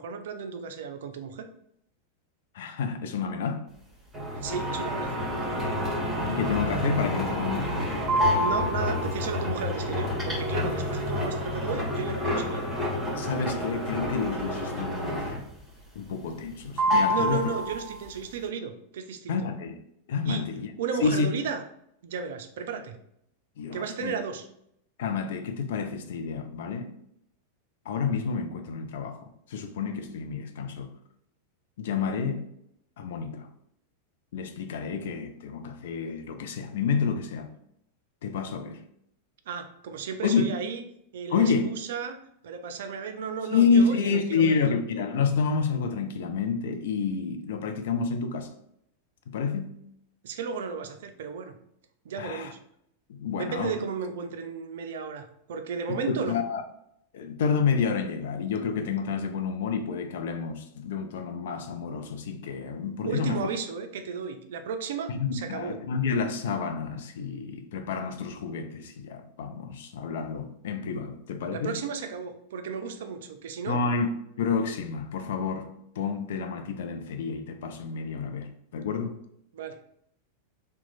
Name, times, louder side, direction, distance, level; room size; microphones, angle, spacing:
voice 1, 0.0-1.5 4.3-5.3 8.3-12.6 17.0-19.4 20.2-20.5 20.8-21.6 22.0-23.0 23.7-24.5 39.5-40.8 41.1-42.2 42.4-44.8 50.2-51.5 52.0-52.6 53.3-56.4 63.0-65.8 71.5-73.8 79.5-79.8, right 6 dB, 55° right, 0.4 m, -34 dB
voice 2, 2.5-3.6 6.3-7.8 13.2-15.3 16.0-17.4 19.3-19.7 20.1-20.7 21.0-21.3 23.6-24.2 25.0-26.9 27.9-30.9 31.8-32.4 33.0-33.5 34.3-37.5 38.2-38.8 40.2-40.4 41.3-41.6 43.5-48.5 49.3-49.7 52.2-52.5 53.1-53.8 56.1-56.6 57.1-63.5 65.1-71.7 73.7-74.1 74.4-75.7 76.0-79.2, left 5 dB, 55° left, 0.4 m, -29 dB
sound 1, 4.1-15.6 15.9-16.5 16.8-18.1, left 1 dB, 10° right, 1.2 m, -28 dB
3.0 x 2.2 x 3.9 m
figure-of-eight pair, 90°, 0 cm